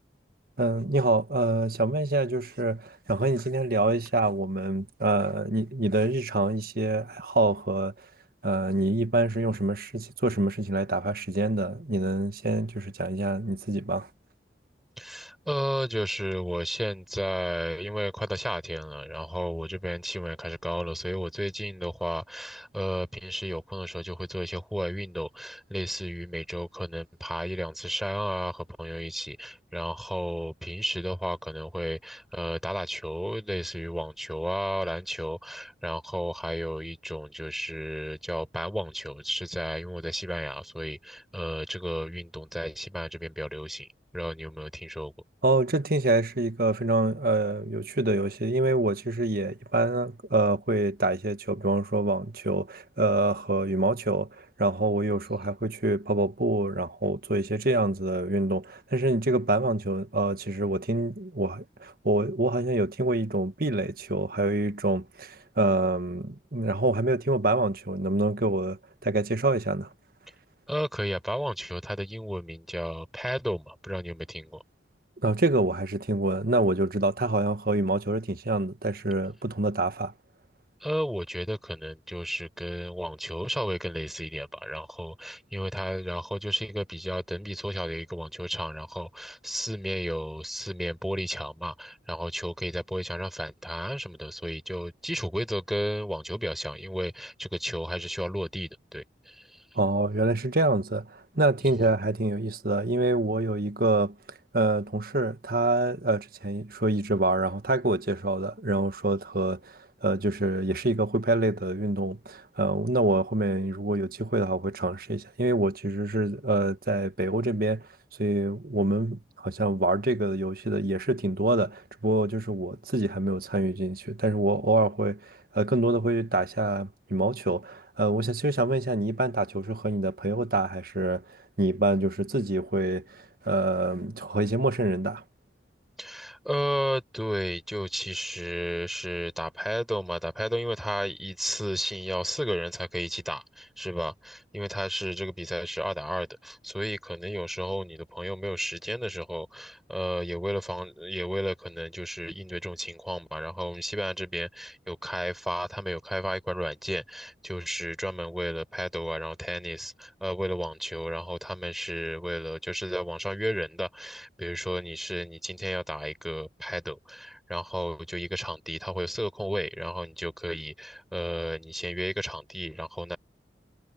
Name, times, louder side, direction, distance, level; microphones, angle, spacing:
voice 1, 0.6-7.9 8.4-14.1 45.4-69.9 75.2-80.1 99.7-104.1 104.5-117.9 118.2-135.2, right 2 dB, 55° right, 1.6 m, -26 dB
voice 2, 15.0-43.9 44.1-45.1 55.4-55.5 70.7-74.6 80.8-99.6 101.6-101.7 136.0-173.2, equal, ahead, 7.5 m, -33 dB
head